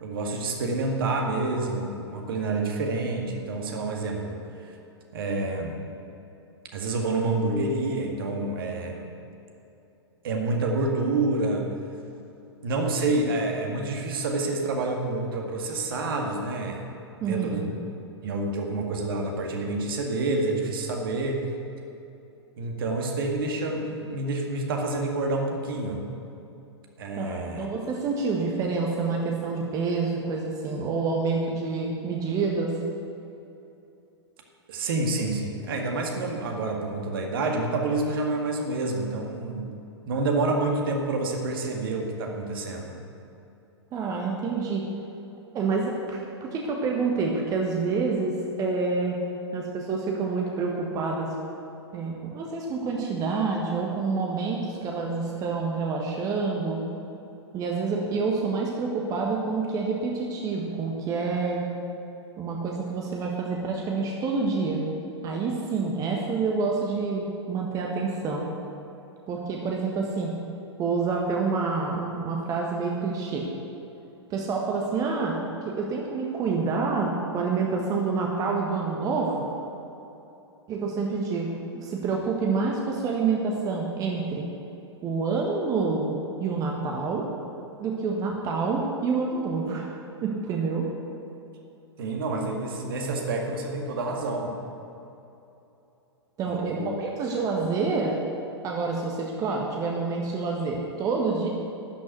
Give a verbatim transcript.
Eu gosto de experimentar mesmo, uma culinária diferente. Então, sei lá, um exemplo. Às vezes eu vou numa hamburgueria, então é, é muita gordura. Não sei, é, é muito difícil saber se eles trabalham com ultraprocessados, né? Dentro de, Uhum. em al- de alguma coisa da, da parte alimentícia deles, é difícil saber. Então, isso daí me deixa, me deixa, me está fazendo engordar um pouquinho. Tá. Então você sentiu diferença na questão de peso, coisa assim, ou aumento de medidas? Sim, sim, sim. É, ainda mais que agora, por conta da idade, o metabolismo já não é mais o mesmo. Então, não demora muito tempo para você perceber o que está acontecendo. Tá, entendi. É, mas por, por que que eu perguntei? Porque às vezes é, as pessoas ficam muito preocupadas, é, às vezes com quantidade ou com momentos que elas estão relaxando, e às vezes eu, eu sou mais preocupada com o que é repetitivo, com o que é uma coisa que você vai fazer praticamente todo dia. Aí sim, essas eu gosto de manter a atenção. Porque, por exemplo, assim, vou usar até uma, uma frase meio clichê. O pessoal fala assim: ah, que eu tenho que me cuidar com a alimentação do Natal e do Ano Novo. O que que eu sempre digo? Se preocupe mais com a sua alimentação entre o Ano Novo e o Natal do que o Natal e o Ano Novo. Entendeu? Sim, não, mas aí nesse, nesse aspecto você tem toda a razão. Então, é, O, momentos de lazer, agora se você, claro, tiver momentos de lazer todo dia,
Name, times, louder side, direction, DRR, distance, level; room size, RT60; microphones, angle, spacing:
voice 1, 0.0-4.8 5.1-5.8 6.7-9.0 10.2-11.7 12.6-16.9 17.2-17.7 18.2-21.5 22.6-26.0 27.0-27.7 34.7-39.7 40.1-43.0 92.0-94.5 96.5-96.9, right 2 dB, 55° right, 1 dB, 1.9 m, -28 dB
voice 2, 17.2-17.6 27.2-32.8 43.9-44.9 45.5-49.2 49.5-51.3 51.9-56.8 57.5-61.6 62.4-64.8 65.2-68.5 69.3-70.3 70.8-73.5 74.3-75.4 75.6-79.4 80.7-84.5 85.0-87.3 87.8-89.9 90.2-90.8 96.4-98.2 98.6-101.5, right 4 dB, 25° right, 0 dB, 1.4 m, -27 dB
12.5 x 6.3 x 9.4 m, 2.9 s
figure-of-eight pair, 105°, 14 cm